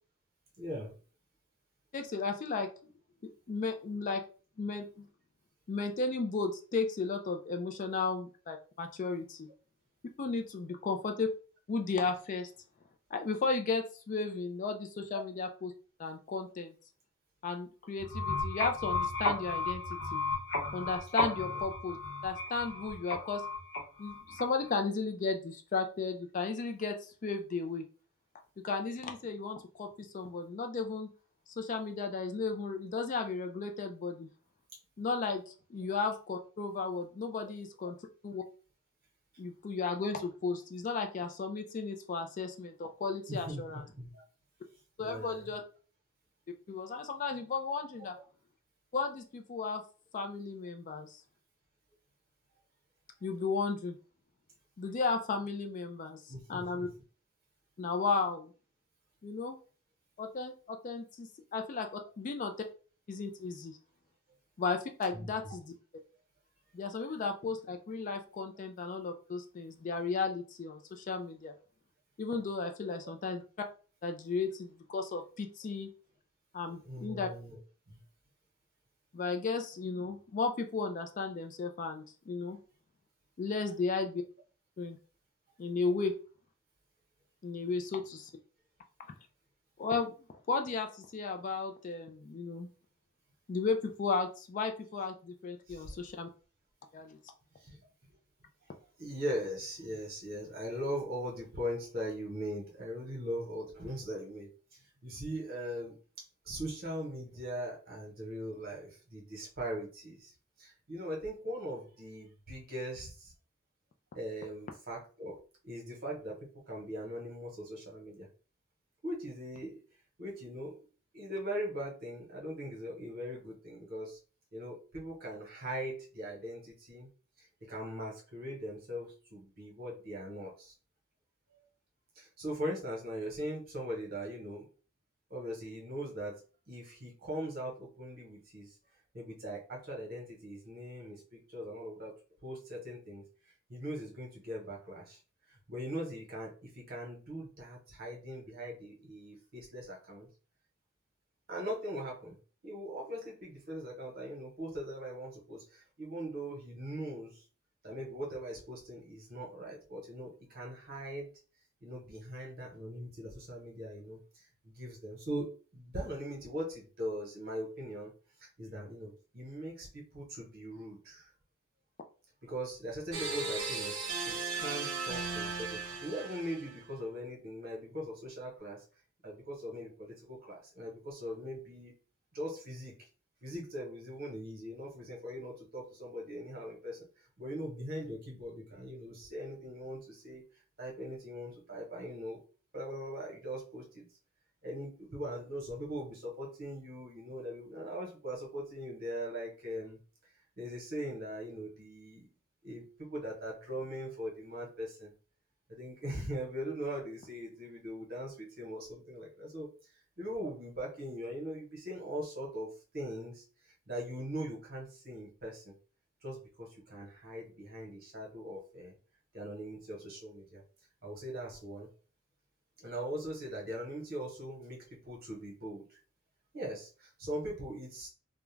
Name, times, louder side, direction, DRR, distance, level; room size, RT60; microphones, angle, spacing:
voice 1, 0.6-0.9 15.1-15.2 21.4-21.5 43.3-44.2 45.0-45.5 48.0-48.1 56.3-56.9 65.1-65.5 76.8-77.6 77.9-78.0 95.7-95.9 97.6-97.8 99.0-105.9 106.4-110.3 110.6-113.3 114.1-118.3 119.0-119.8 120.2-120.8 121.1-124.2 124.5-127.1 127.6-130.7 132.2-134.7 135.3-136.4 136.7-138.7 139.1-142.1 142.4-143.2 143.7-145.2 145.5-150.3 151.5-152.4 152.6-157.4 157.8-161.3 161.8-168.1 168.4-171.3 172.4-173.9 174.3-178.8 179.2-181.9 182.3-183.1 183.4-187.0 187.4-190.4 190.8-192.4 192.7-194.0 194.6-200.0 200.6-202.3 202.6-205.1 205.7-209.7 210.2-213.4 213.9-215.7 216.2-218.9 219.3-220.6 221.0-221.9 222.8-226.0 226.5-228.1, equal, 50° right, -1 dB, 0.9 m, -40 dB
voice 2, 1.9-2.9 3.5-4.2 4.6-5.1 5.7-9.5 10.2-11.3 11.7-12.5 13.1-15.7 16.0-16.7 17.4-19.8 20.1-20.2 20.7-22.0 22.2-23.4 24.0-26.9 27.2-27.8 28.6-31.1 31.6-34.3 35.0-38.0 38.2-38.4 39.4-43.8 45.0-45.6 46.7-48.2 48.9-49.8 50.1-51.2 53.2-53.9 54.8-56.2 56.5-56.9 57.8-58.5 59.2-59.6 60.2-62.5 63.1-63.8 64.6-65.7 66.7-71.5 72.2-73.4 74.0-75.9 76.5-77.3 79.1-82.6 83.4-84.2 84.8-85.0 85.6-86.1 87.4-88.3 89.8-90.1 90.5-92.7 93.5-96.3 96.9-97.2, left 4 dB, 40° left, 5 dB, 0.3 m, -34 dB
sound 1, 18.0-24.8, left 3 dB, 65° left, 0.8 m, -34 dB
sound 2, 173.1-176.8, right 4 dB, 70° right, 0.6 m, -36 dB
2.4 x 2.1 x 3.1 m, 0.37 s
head